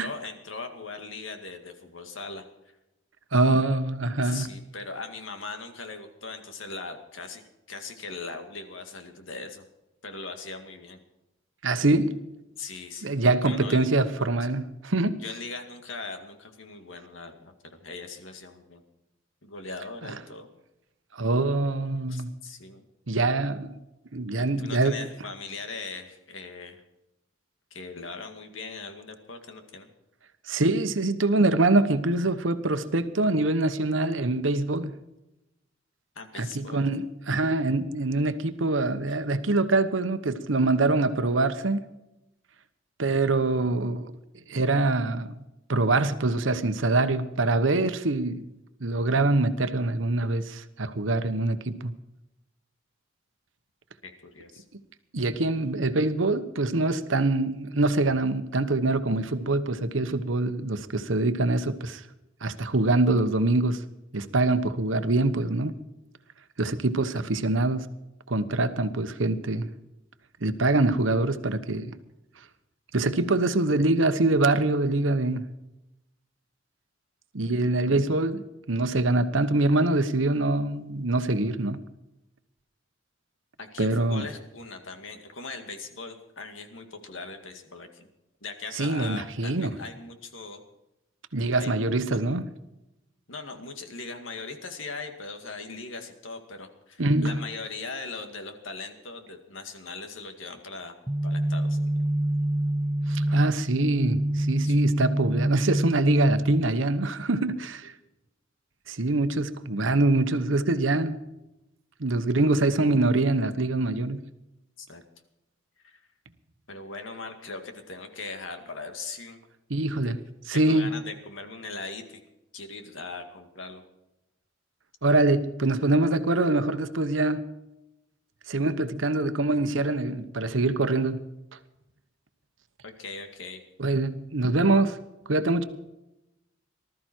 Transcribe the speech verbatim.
no, entró a jugar ligas de, de fútbol sala. Oh, ajá. Sí, pero a mi mamá nunca le gustó, entonces la casi, casi que la obligó a salir de eso, pero lo hacía muy bien. ¿Ah, sí? Sí, sí. Ya Yo no, competencia formal. yo en ligas nunca, nunca fui muy bueno, la verdad, pero ella sí lo hacía muy bien. Goleadora y todo. Oh, Sí. ya, ya, ¿Tú no ya. tienes familiares eh, que lo hagan muy bien en algún deporte? ¿No tienes? Sí, sí, sí, tuve un hermano que incluso fue prospecto a nivel nacional en béisbol. Ah, Aquí béisbol. con, ajá, en, en un equipo de, de aquí local, pues, ¿no? Que lo mandaron a probarse, pero era probarse, pues, o sea, sin salario, para ver si lograban meterlo alguna vez a jugar en un equipo. Qué curioso. Y aquí en el béisbol, pues no es tan, no se gana tanto dinero como el fútbol, pues aquí el fútbol, los que se dedican a eso, pues hasta jugando los domingos, les pagan por jugar bien, pues, ¿no? Los equipos aficionados contratan, pues, gente, le pagan a jugadores para que los equipos de esos de liga, así de barrio, de liga de... Y en el béisbol no se gana tanto. Mi hermano decidió no, no seguir, ¿no? Aquí el Pero fútbol es una también, como el béisbol, aquí es muy popular el béisbol aquí. De aquí a, sí, me a- imagino. también hay mucho, Ligas hay mayoristas, ¿no? No, no, muchas ligas mayoristas sí hay, pero, o sea, hay ligas y todo, pero la Mm. mayoría de los, de los talentos de- nacionales se los llevan para, para Estados Unidos. Ah, sí, sí, sí, está poblado. Esa es una liga latina ya, ¿no? Sí, muchos cubanos, muchos. Es que ya los gringos ahí son minoría en las ligas mayores. Exacto. Pero bueno, Mar, creo que te tengo que dejar para ver si Híjole, tengo ganas sí. de comerme un heladito y quiero ir a comprarlo. Órale, pues nos ponemos de acuerdo. A lo mejor después ya seguimos platicando de cómo iniciar en el- para seguir corriendo. Ok, ok. Pues nos vemos. Cuídate mucho.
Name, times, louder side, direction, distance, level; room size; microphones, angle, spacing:
voice 1, 0.0-2.5 4.2-9.6 10.0-11.0 12.6-13.9 15.1-18.8 19.4-20.5 22.1-22.8 24.3-26.8 27.7-29.9 36.2-36.9 39.1-39.2 54.0-54.6 83.6-88.1 88.4-90.6 91.6-91.9 93.3-101.0 101.2-102.1 104.6-104.8 107.6-107.7 114.8-115.0 115.8-116.0 116.7-119.4 119.9-120.1 120.5-122.2 122.5-123.8 132.8-133.6, left 3 dB, 90° left, 2.1 m, -40 dB
voice 2, 3.3-4.5 11.6-12.2 13.0-15.2 21.1-22.3 23.1-23.7 24.1-24.9 30.5-34.9 36.4-41.8 43.0-44.1 44.5-45.4 45.7-48.5 48.8-51.9 55.1-62.0 62.4-63.8 64.1-65.8 66.6-67.8 68.3-69.7 70.4-71.9 72.9-75.4 77.3-81.8 83.8-84.2 88.8-89.8 91.3-92.5 97.0-97.4 103.1-107.9 108.9-111.2 112.0-114.2 119.7-120.2 120.5-120.9 125.0-127.4 128.5-131.2 133.8-135.0 135.3-135.6, right 2 dB, 80° right, 1.1 m, -24 dB
Bottle Hum, 101.1-106.6, right 1 dB, 15° right, 0.5 m, -26 dB
19.5 x 13.0 x 4.5 m
head